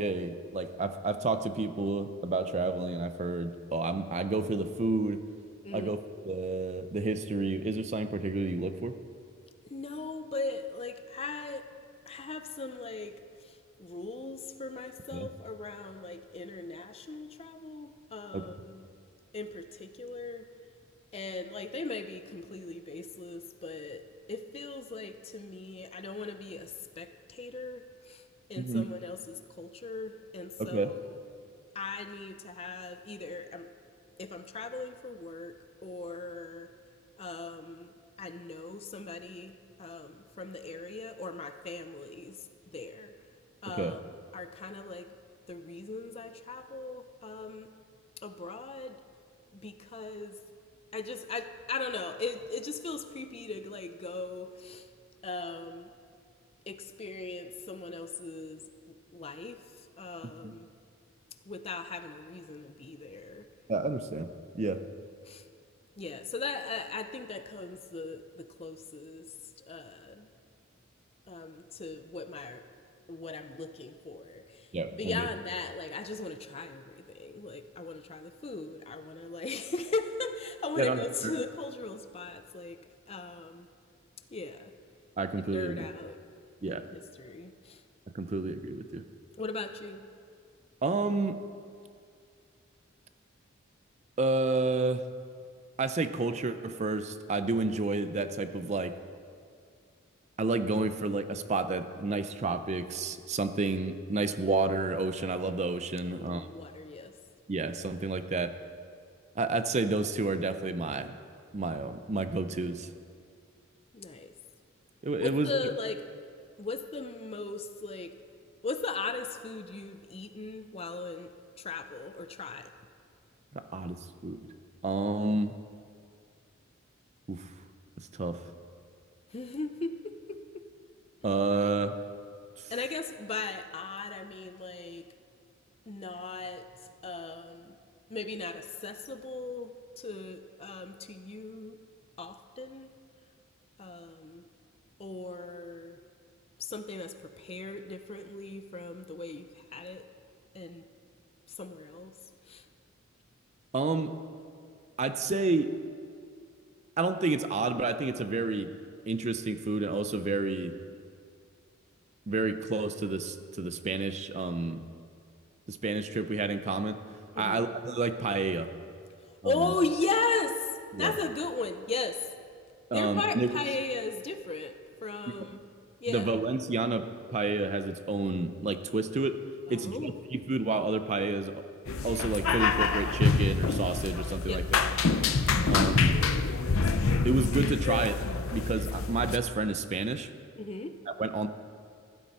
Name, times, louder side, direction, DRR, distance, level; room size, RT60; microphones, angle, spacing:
voice 1, 0.0-5.2 5.7-6.0 6.3-9.0 15.1-15.3 18.3-18.5 28.6-28.9 30.6-31.0 43.7-43.9 60.4-60.6 63.7-64.8 74.7-75.3 80.8-81.3 85.2-85.9 86.6-86.8 88.1-89.0 90.8-91.4 94.2-95.0 95.8-98.9 100.4-106.5 107.5-108.5 109.4-111.1 111.5-112.9 115.0-115.5 123.5-124.0 124.2-124.4 124.8-125.5 127.3-127.5 128.0-128.4 131.2-131.9 132.6-132.7 153.7-154.1 155.0-155.7 157.0-158.7 159.1-160.8 162.3-164.8 165.7-167.0 167.4-168.7 169.4-169.5 170.9-171.2 172.9-173.6 176.1-179.4 179.7-181.6 182.0-184.6 185.7-186.3 187.2-188.2 188.5-190.3 191.1-191.5, right 3 dB, 35° right, 10 dB, 0.5 m, -30 dB
voice 2, 9.6-11.7 12.1-13.1 13.5-13.6 13.8-18.9 19.3-20.4 21.1-24.0 24.3-28.2 28.5-31.2 31.7-33.7 34.2-35.6 35.8-36.7 37.2-42.4 42.7-43.1 43.6-44.0 44.3-45.1 45.5-47.7 48.2-49.0 49.5-50.4 50.9-54.8 55.2-55.9 56.7-58.6 59.1-59.6 60.0-60.7 61.5-63.4 65.3-65.4 66.0-69.3 69.6-70.3 71.3-72.6 73.1-74.7 75.0-82.8 83.1-83.7 84.3-84.7 85.5-86.2 86.7-87.8 89.4-90.0 106.1-107.1 113.9-114.3 115.2-116.0 116.6-118.2 118.6-122.7 129.3-130.7 132.7-135.0 135.9-136.7 137.0-137.8 138.1-141.8 142.2-142.9 143.8-144.4 145.0-146.0 146.6-150.1 150.5-150.8 151.6-152.1 152.5-152.6 167.3-167.7 169.4-170.7 171.0-172.3 172.9-175.6 176.0-176.4 179.7-180.2 184.4-184.7 190.6-191.0, left 3 dB, 30° left, 10 dB, 0.5 m, -37 dB
sound 1, 181.9-189.4, left 4 dB, 90° left, 0.6 m, -27 dB
15.5 x 12.5 x 4.3 m, 2.3 s
head